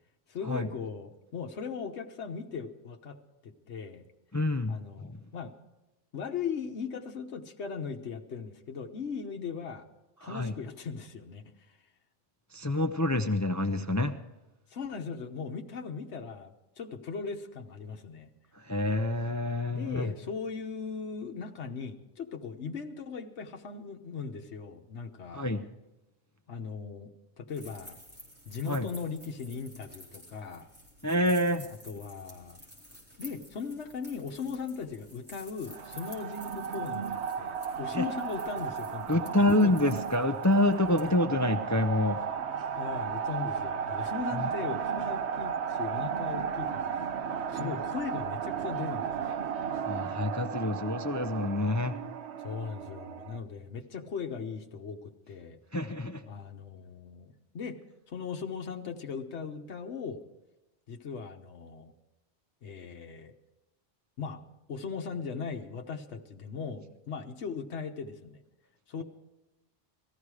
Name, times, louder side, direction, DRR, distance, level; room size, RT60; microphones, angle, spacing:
voice 1, 0.3-3.2 3.4-4.0 4.7-5.5 6.1-9.9 10.2-11.4 14.7-18.3 19.7-25.5 26.5-27.1 27.4-28.0 28.4-30.7 31.8-32.6 33.2-39.3 39.6-39.7 42.8-47.1 47.5-49.4 52.4-55.6 56.3-57.8 58.1-60.2 60.9-61.9 62.6-63.3 64.2-64.4 64.7-68.4 68.9-69.0, left 5 dB, 70° left, 3 dB, 1.3 m, -38 dB
voice 2, 4.3-4.8 5.0-5.1 10.2-10.5 12.5-14.2 18.7-20.1 25.3-25.6 28.7-28.9 31.0-31.7 37.9-38.0 39.1-42.2 44.3-44.5 47.6-47.8 49.9-52.0 55.7-56.2, left 1 dB, 20° left, 8 dB, 0.5 m, -27 dB
sound 1, 27.5-41.0, equal, 10° right, 4.0 m, -52 dB
sound 2, 35.7-53.4, right 7 dB, 70° right, 1.1 m, -34 dB
19.0 x 14.0 x 4.8 m, 1.0 s
omnidirectional pair, 1.2 m